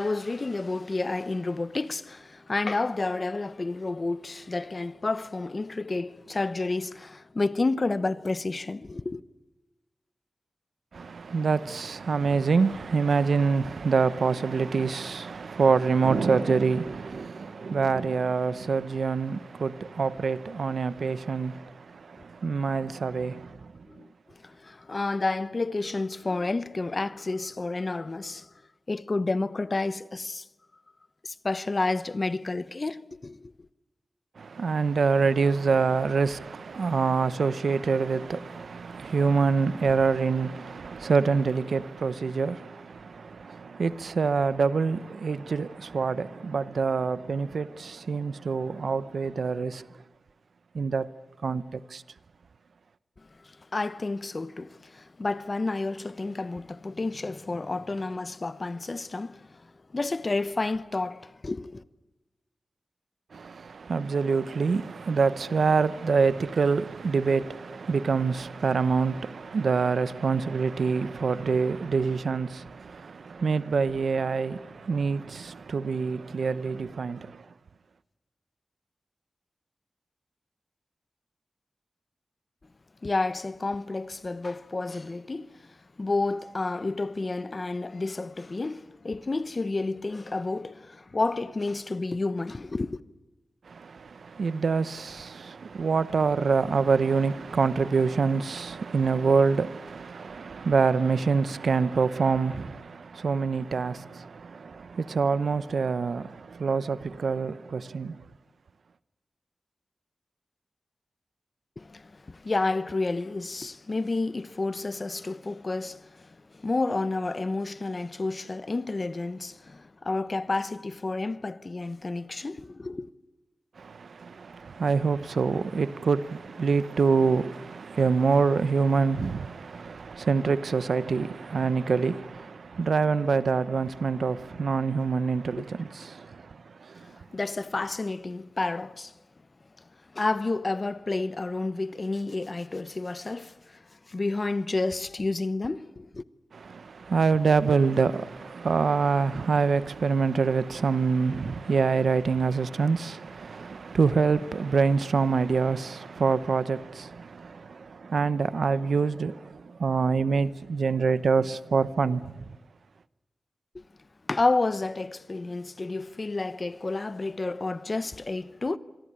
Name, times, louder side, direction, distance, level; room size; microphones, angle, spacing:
voice 1, 0.0-9.2 23.9-28.5 28.9-30.5 31.2-33.5 53.2-61.8 83.0-93.0 111.8-123.1 135.6-135.7 137.0-139.1 139.8-139.9 140.1-146.2 163.7-163.8 164.3-168.8, left 3 dB, 40° left, 0.9 m, -30 dB
voice 2, 10.9-24.0 34.4-49.8 50.7-51.1 51.4-52.0 63.3-77.4 93.7-108.2 123.8-137.2 146.5-162.5, right 5 dB, 85° right, 0.8 m, -26 dB
26.5 x 23.0 x 8.8 m
wide cardioid pair, 95°, 0 cm